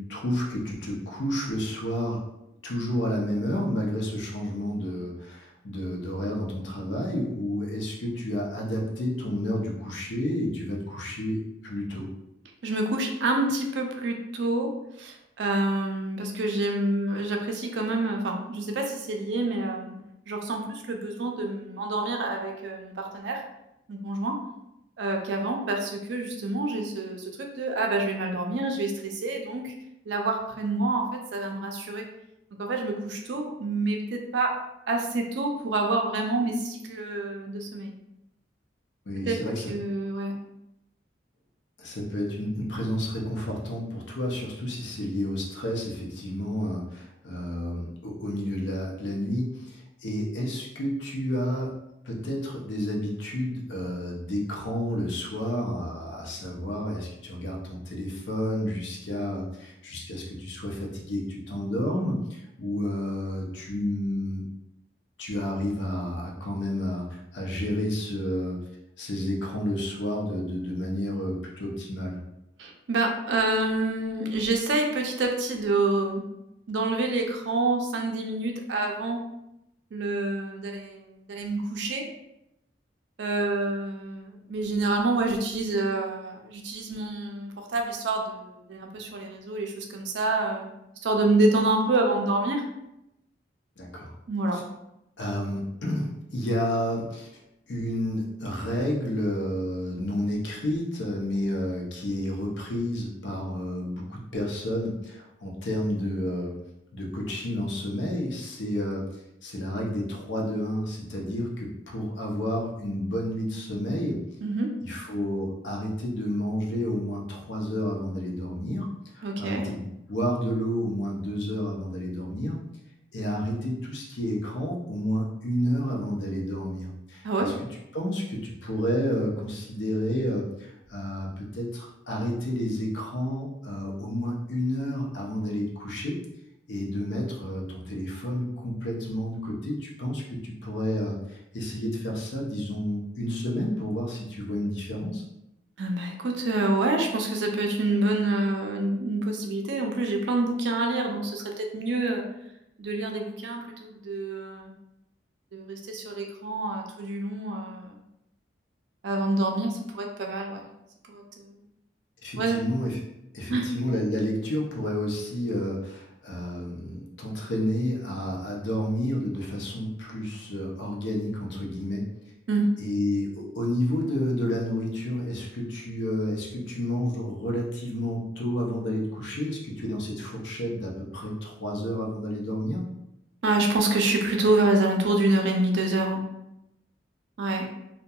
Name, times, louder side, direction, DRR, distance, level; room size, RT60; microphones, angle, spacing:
voice 1, 0.0-2.2 2.6-12.1 39.1-39.7 41.8-51.8 52.0-64.4 65.2-68.6 69.0-72.2 93.8-94.1 94.5-94.6 95.2-97.4 97.7-106.6 106.9-114.2 114.8-118.9 119.1-122.6 123.1-127.5 127.9-136.2 136.7-145.2 162.2-163.0 163.3-172.1 172.8-182.9, equal, 85° left, -1 dB, 0.6 m, -30 dB
voice 2, 12.6-20.0 20.3-23.4 23.9-24.4 25.0-29.7 30.1-32.0 32.6-34.6 34.9-37.9 39.3-39.4 39.7-40.3 72.6-76.2 76.7-79.2 79.9-82.1 83.2-90.7 91.0-92.6 94.3-94.6 114.4-114.7 119.2-119.7 127.2-127.6 145.8-152.2 152.8-154.7 155.5-158.0 159.0-160.7 161.1-161.5 162.4-162.6 163.5-163.7 172.5-172.7 183.4-186.2 187.4-187.7, right 2 dB, 80° right, 2 dB, 0.4 m, -27 dB
2.7 x 2.2 x 2.2 m, 0.85 s
head